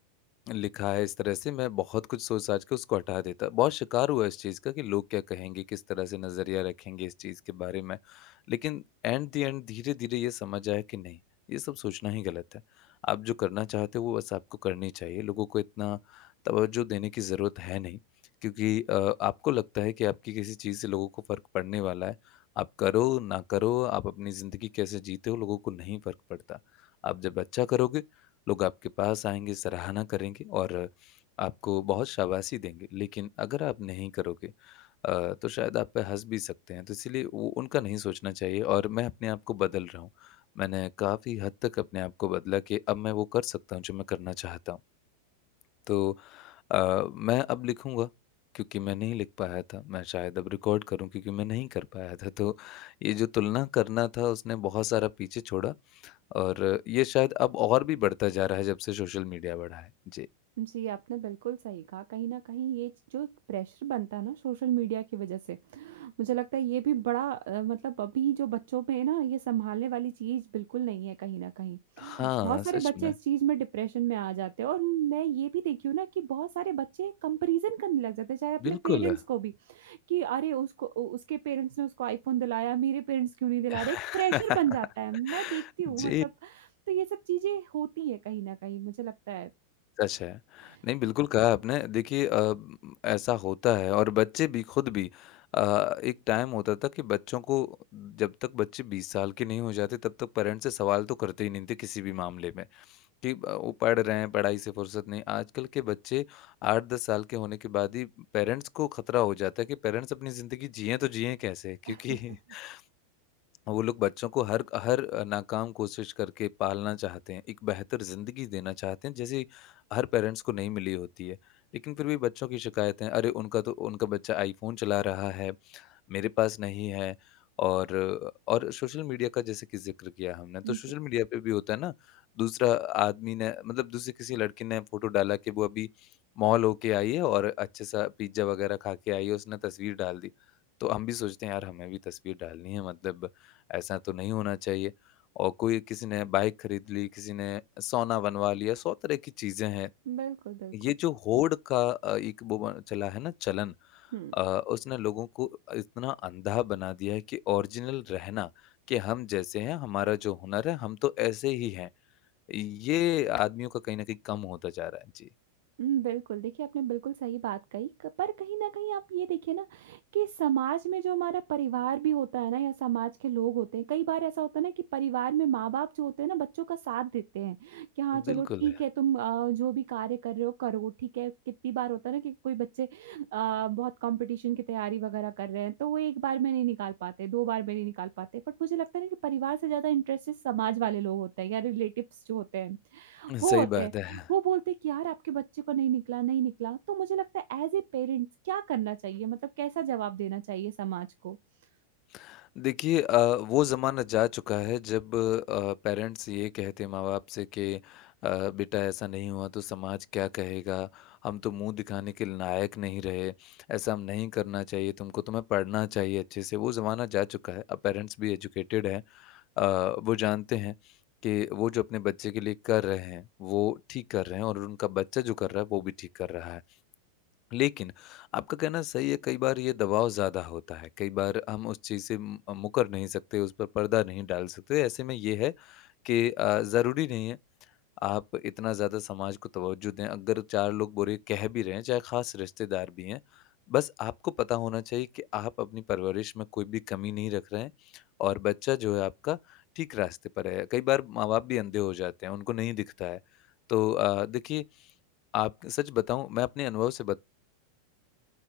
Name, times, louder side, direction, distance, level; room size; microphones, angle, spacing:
voice 1, 0.5-11.2 11.5-12.6 13.0-18.0 18.4-22.1 22.6-26.6 27.0-28.0 28.5-30.9 31.4-44.8 45.9-48.1 48.5-55.8 56.0-60.3 72.0-73.1 78.6-79.2 83.7-84.6 85.3-86.2 90.0-102.8 103.2-112.8 113.7-121.4 121.7-127.1 127.6-131.9 132.4-135.9 136.4-140.3 140.8-143.3 143.7-144.9 145.4-149.9 150.7-154.0 154.3-158.5 158.9-161.9 162.5-165.3 178.3-178.7 193.3-194.2 202.1-220.7 221.2-226.6 227.5-237.4 238.0-243.2 243.7-247.7 248.2-253.2 253.7-254.6 255.3-257.2, left 16 dB, 40° left, 0.4 m, -30 dB
voice 2, 60.6-86.5 86.9-89.5 90.7-90.8 111.9-112.2 130.6-130.8 150.1-150.7 154.1-154.3 165.8-201.4, right 12 dB, 55° right, 0.4 m, -31 dB
6.0 x 4.2 x 5.2 m
figure-of-eight pair, 90°, 0 cm